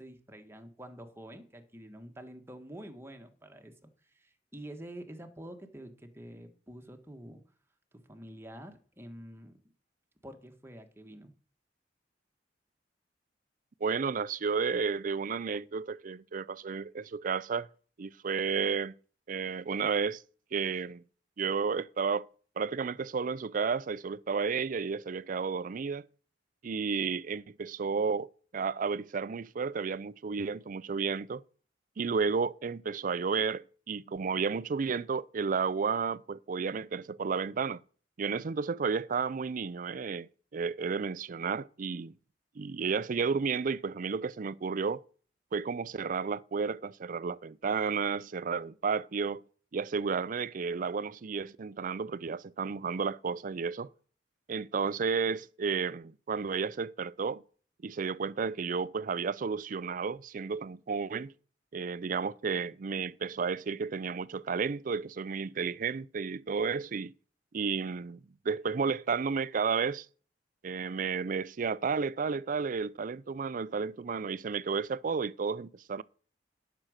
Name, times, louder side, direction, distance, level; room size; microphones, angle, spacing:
voice 1, 0.0-7.4 7.9-9.6 10.2-11.3, right 1 dB, 15° right, 1.5 m, -47 dB
voice 2, 13.8-17.7 18.0-18.9 19.3-20.2 20.5-21.0 21.4-22.3 22.6-26.0 26.6-31.4 32.0-37.8 38.2-42.1 42.6-45.0 45.5-49.4 49.7-53.9 54.5-57.4 57.8-61.3 61.7-67.1 67.5-68.2 68.4-70.1 70.6-76.0, right 5 dB, 50° right, 0.4 m, -32 dB
11.5 x 6.1 x 6.4 m
head